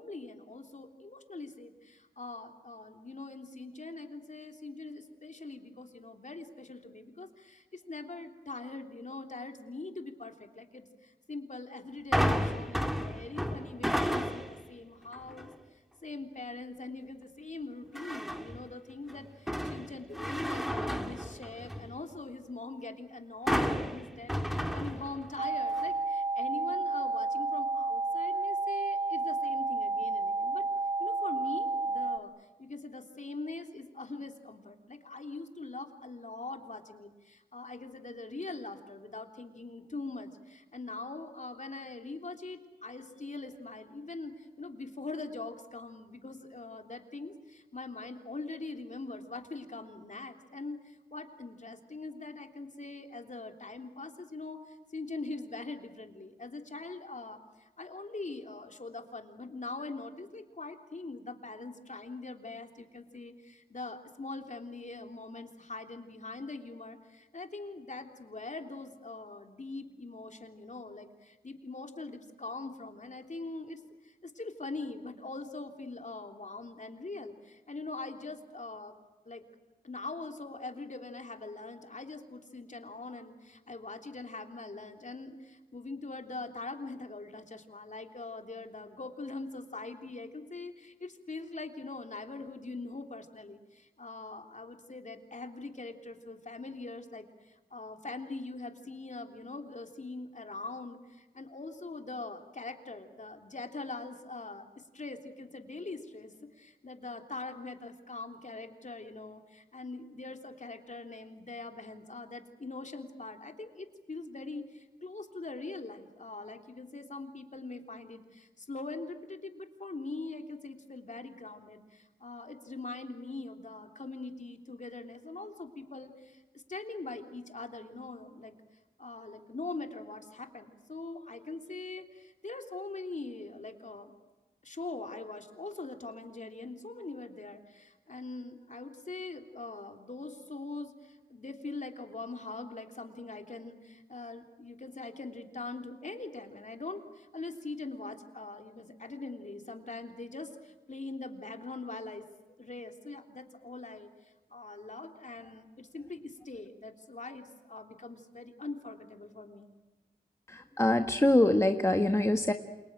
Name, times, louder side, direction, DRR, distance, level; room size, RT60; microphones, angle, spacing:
voice 1, 0.0-15.5 16.0-30.7 31.0-32.3 32.6-78.9 79.3-79.4 79.8-104.6 104.9-126.4 126.7-128.5 129.0-134.1 134.6-152.2 152.6-159.7, left 3 dB, 50° left, 4 dB, 3.4 m, -43 dB
sound 1, 12.1-14.6 15.1-15.5 17.9-18.6 19.1-21.9 23.5-25.4 25.7-25.9, equal, ahead, 2.2 m, -32 dB
sound 2, 25.4-32.2, right 3 dB, 35° right, 1.7 m, -31 dB
voice 2, 160.5-162.5, left 1 dB, 15° left, 5 dB, 1.6 m, -25 dB
29.0 x 28.0 x 6.5 m, 1.2 s
wide cardioid pair, 75°, 17 cm